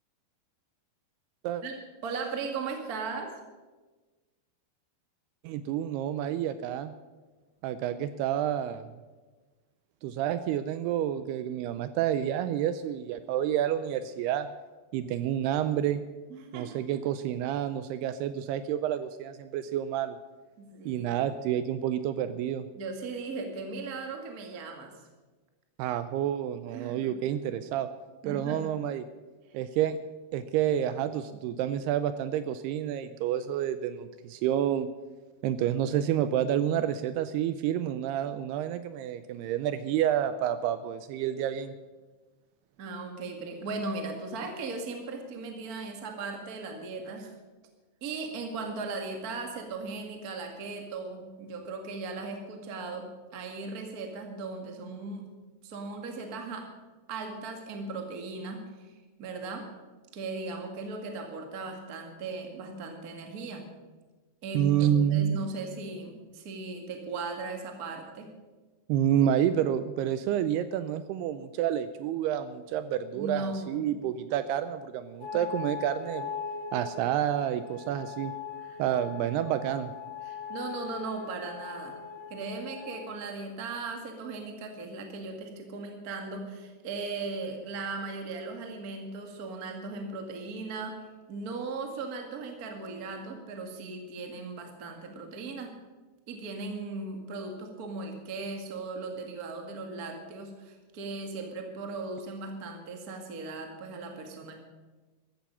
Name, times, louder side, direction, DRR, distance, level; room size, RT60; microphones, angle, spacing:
voice 1, 2.0-3.3 16.3-16.8 20.6-21.1 22.7-24.9 26.6-27.2 28.2-28.7 29.5-29.6 42.8-47.3 48.0-55.3 55.6-56.7 57.1-58.9 59.2-59.7 60.1-63.7 64.4-68.3 73.1-74.0 75.3-75.4 78.6-78.8 80.2-82.0 82.3-95.8 96.3-104.6, right 3 dB, 60° right, 3 dB, 0.9 m, -38 dB
voice 2, 5.4-7.0 7.6-8.9 10.0-14.5 14.9-16.0 16.5-20.2 20.9-22.6 25.8-27.9 28.2-29.1 29.5-30.0 30.3-34.9 35.4-41.7 64.5-65.5 68.9-76.3 76.7-78.3 78.8-79.9, right 10 dB, 85° right, 12 dB, 2.4 m, -29 dB
sound 1, 75.2-83.2, left 6 dB, 90° left, 4.2 m, -40 dB
15.0 x 13.0 x 5.6 m, 1.3 s
omnidirectional pair, 5.0 m